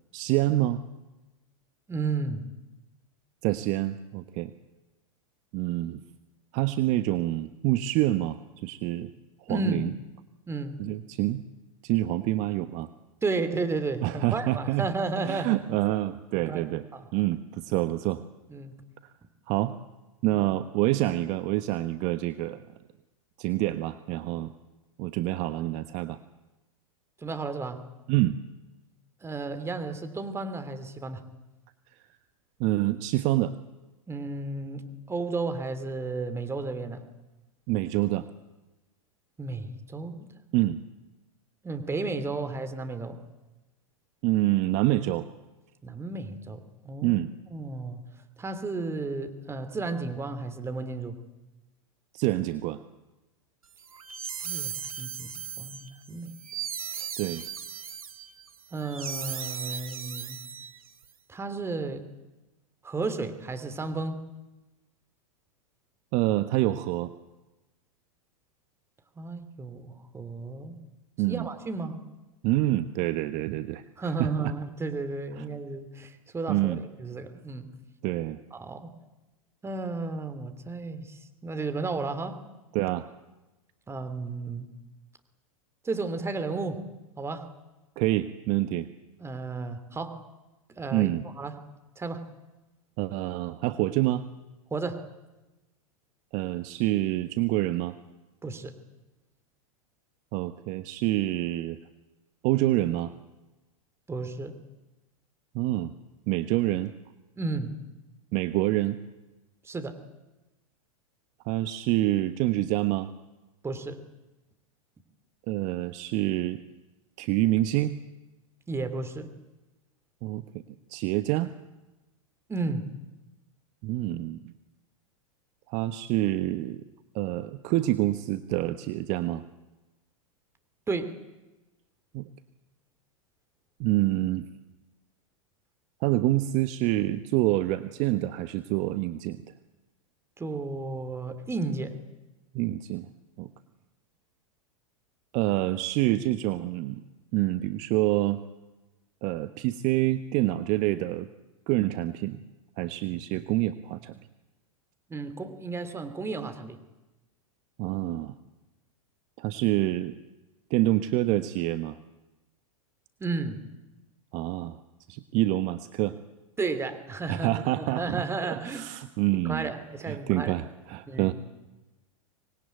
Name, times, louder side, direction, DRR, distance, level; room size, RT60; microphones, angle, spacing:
voice 1, 0.1-0.8 3.4-4.5 5.5-6.0 6.5-9.1 9.5-9.9 10.8-11.4 11.8-12.9 14.0-14.9 15.3-16.8 17.1-18.2 19.0-19.1 19.5-19.8 20.2-22.6 23.4-24.5 25.0-26.2 28.1-28.4 32.6-33.5 37.7-38.3 40.5-40.8 44.2-45.3 47.0-47.3 52.1-52.8 57.2-57.4 66.1-67.1 71.2-71.5 72.4-74.5 75.4-75.5 76.5-76.8 78.0-78.4 82.7-83.0 88.0-88.9 90.9-91.2 93.0-94.2 96.3-97.9 100.3-101.8 102.4-103.1 105.5-105.9 106.3-106.9 108.3-109.0 111.4-113.1 115.5-116.6 117.2-118.0 120.2-120.4 120.9-121.5 123.8-124.5 125.7-126.8 127.1-129.4 132.1-132.3 133.8-134.5 136.0-139.4 142.5-143.1 143.4-143.5 145.3-147.0 147.3-148.4 149.2-151.3 151.7-152.4 152.8-154.2 157.8-158.3 159.4-160.1 160.7-162.0 164.3-164.8 165.1-166.2 167.3-169.7 170.1-171.3, right 16 dB, 45° right, 11 dB, 1.1 m, -27 dB
voice 2, 1.9-2.5 9.5-9.9 10.5-10.8 13.2-15.6 16.3-16.6 16.9-17.1 18.5-18.7 20.3-20.4 27.2-27.8 29.2-31.2 34.1-37.0 39.4-40.4 41.6-43.2 45.8-47.2 47.5-48.0 48.4-51.1 54.3-56.3 58.7-60.4 61.3-62.1 62.8-64.2 69.2-70.8 71.3-72.0 74.0-77.7 78.5-78.9 79.6-82.4 83.9-84.7 85.8-86.8 87.2-87.5 89.2-90.2 90.8-91.6 92.0-92.2 94.7-95.1 98.4-98.7 104.1-104.6 107.4-107.7 109.6-110.0 113.6-114.0 118.7-119.3 122.5-122.9 130.9-131.1 140.4-142.0 155.1-156.8 163.2-163.6 166.6-167.5 167.8-168.8 169.4-170.5 171.1-171.3, right 3 dB, 15° right, 9 dB, 2.9 m, -33 dB
sound 1, 53.8-61.0, right 8 dB, 75° right, 2.1 m, -37 dB
25.0 x 20.5 x 9.2 m, 1.1 s
figure-of-eight pair, 100°, 18 cm